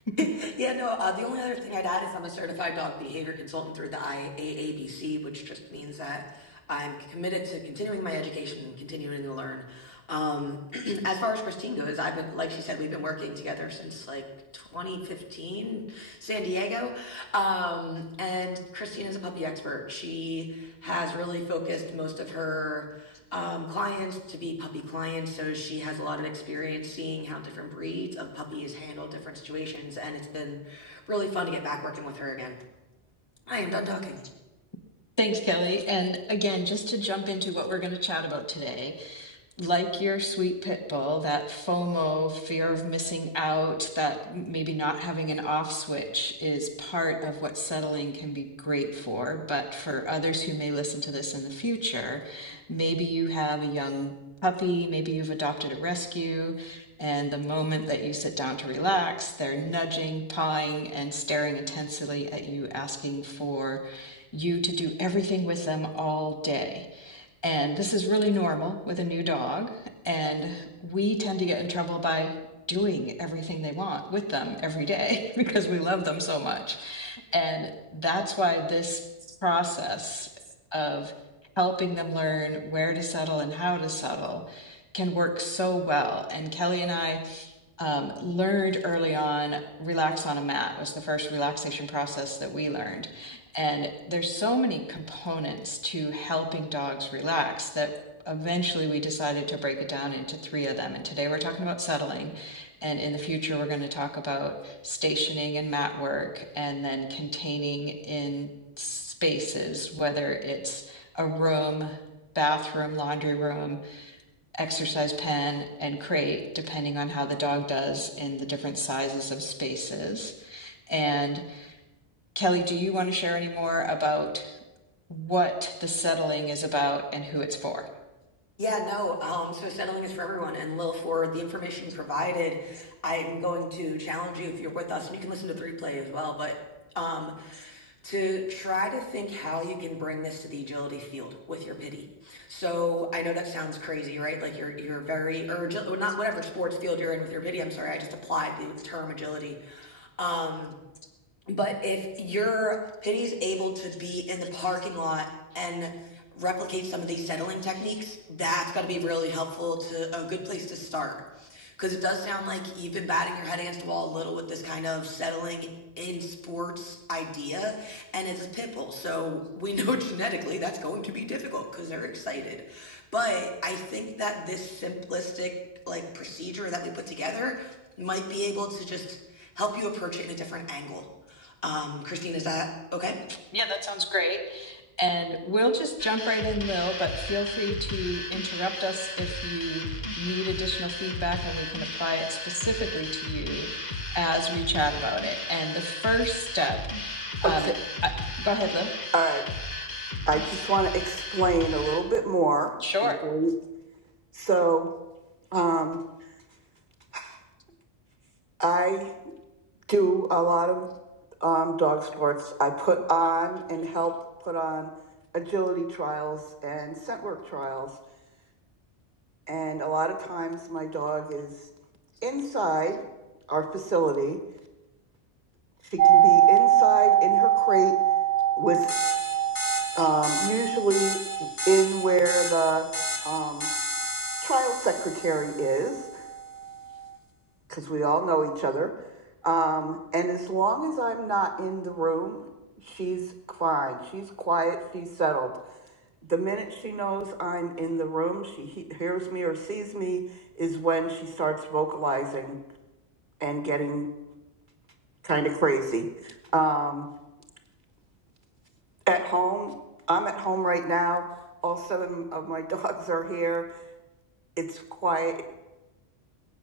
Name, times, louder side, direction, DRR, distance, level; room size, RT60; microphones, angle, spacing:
voice 1, 0.2-14.2 14.5-32.6 33.5-34.2 128.6-136.6 137.0-150.8 151.5-155.3 155.5-165.7 166.0-175.6 175.9-183.2, left 2 dB, 55° left, 2 dB, 2.1 m, -32 dB
voice 2, 35.2-54.1 54.4-72.4 72.7-79.1 79.4-80.3 80.7-81.1 81.6-87.5 87.8-97.9 98.3-108.5 108.8-112.0 112.4-114.2 114.6-121.8 122.4-124.6 125.1-127.9 183.5-197.7 198.0-198.1 198.4-198.9 202.8-203.2, equal, 25° left, 4 dB, 1.6 m, -29 dB
sound 1, 186.0-202.0, left 2 dB, 40° left, 1.6 m, -34 dB
voice 3, 197.4-197.7 199.1-199.5 200.3-202.7 203.2-203.5 204.3-204.9 205.5-206.0 207.1-207.4 208.6-209.1 209.9-210.9 211.4-214.1 214.4-214.9 215.3-217.9 219.5-221.5 222.2-223.0 223.5-224.4 225.9-227.9 228.6-229.0 229.9-231.2 231.7-232.9 233.2-233.7 234.4-236.2 237.7-238.9 239.4-242.5 242.8-245.5 246.3-250.2 250.6-252.6 253.4-254.1 255.2-257.1 259.1-259.7 260.1-261.3 261.6-263.7 264.6-265.4, right 3 dB, 45° right, 7 dB, 1.3 m, -26 dB
sound 2, 226.0-235.7 236.0-236.1, right 12 dB, 80° right, 1.1 m, -23 dB
sound 3, 228.9-236.0, left 1 dB, 80° left, 2.5 m, -33 dB
21.0 x 8.8 x 6.2 m, 1.0 s
omnidirectional pair, 1.2 m